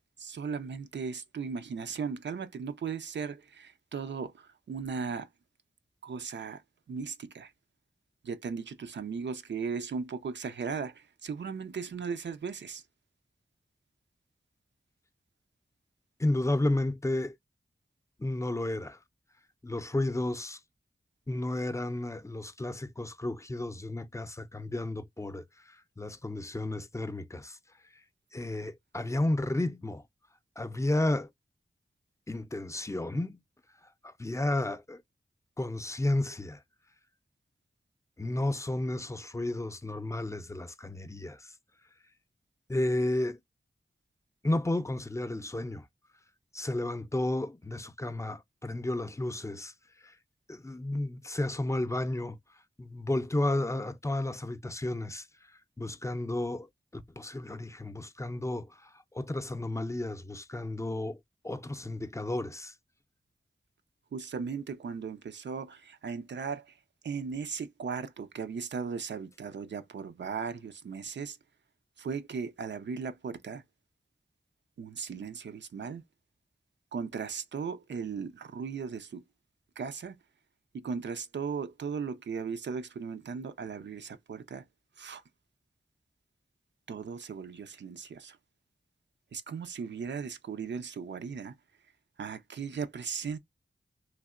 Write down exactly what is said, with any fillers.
solamente es tu imaginación. Cálmate, no puede ser todo una cosa mística. Ya te han dicho tus amigos que eres un poco exagerada. Seguramente es una de esas veces. Indudablemente no lo era. Los ruidos no eran los clásicos crujidos de una casa cambiando por las condiciones térmicas. Eh, había un ritmo, había intención, había conciencia. No son esos ruidos normales de las cañerías. Eh, no puedo conciliar el sueño. Se levantó de su cama, prendió las luces, se asomó al baño, volteó a, a todas las habitaciones buscando el posible origen, buscando otras anomalías, buscando otros indicadores. Justamente cuando empezó a entrar en ese cuarto que había estado deshabitado ya por varios meses, fue que al abrir la puerta, un silencio abismal contrastó el ruido de su casa y contrastó todo lo que había estado experimentando al abrir esa puerta. Todo se volvió silencioso. Es como si hubiera descubrido en su guarida a aquella presencia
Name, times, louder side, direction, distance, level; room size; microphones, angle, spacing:
voice 1, 0.2-5.3 6.0-6.6 6.9-7.5 8.2-12.8 64.1-66.8 67.0-71.4 72.0-73.6 74.8-76.0 76.9-79.2 79.8-80.2 80.7-84.6 85.0-85.2 86.9-88.4 89.3-91.5 92.2-93.4, right 5 dB, 85° right, 0.6 m, -37 dB
voice 2, 16.2-17.3 18.2-19.0 19.6-20.6 21.3-27.6 27.9-28.0 28.3-30.0 30.6-31.3 32.3-33.4 34.0-35.0 35.6-36.6 38.2-41.5 42.7-43.4 44.4-45.9 46.5-50.2 50.5-52.4 52.8-62.7, left 1 dB, 15° left, 0.5 m, -32 dB
3.3 x 2.8 x 2.4 m
cardioid pair, 50°, 18 cm